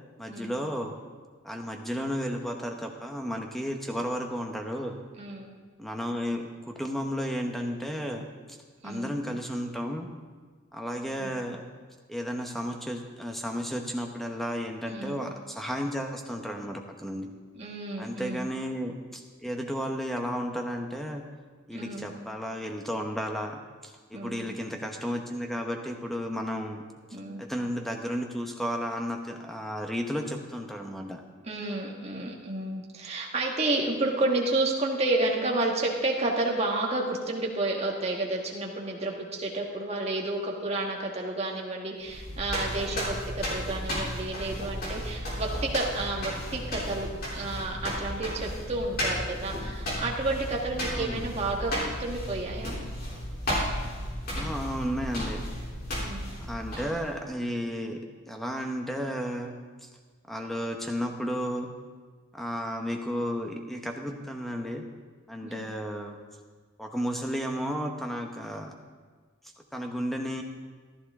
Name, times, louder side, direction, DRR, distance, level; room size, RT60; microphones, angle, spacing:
voice 1, 0.2-0.9 1.4-5.0 5.8-8.6 8.8-10.1 10.7-11.6 12.1-17.3 18.0-21.2 21.7-26.8 27.4-31.2 50.9-51.3 54.3-55.4 56.4-58.0 58.3-59.5 59.8-59.9 60.3-61.7 62.3-64.8 65.3-66.2 66.8-68.7 69.7-70.4, equal, ahead, 2 dB, 0.9 m, -33 dB
voice 2, 5.2-5.6 8.8-9.2 11.1-11.3 14.9-15.3 17.5-18.5 21.7-22.1 24.1-24.5 27.1-27.4 31.4-51.7 52.0-52.7 56.0-56.3 65.4-65.7, right 2 dB, 30° right, -1 dB, 1.6 m, -31 dB
sound 1, 42.0-57.2, equal, 45° left, 3.4 m, -34 dB
14.5 x 12.5 x 3.7 m, 1.5 s
head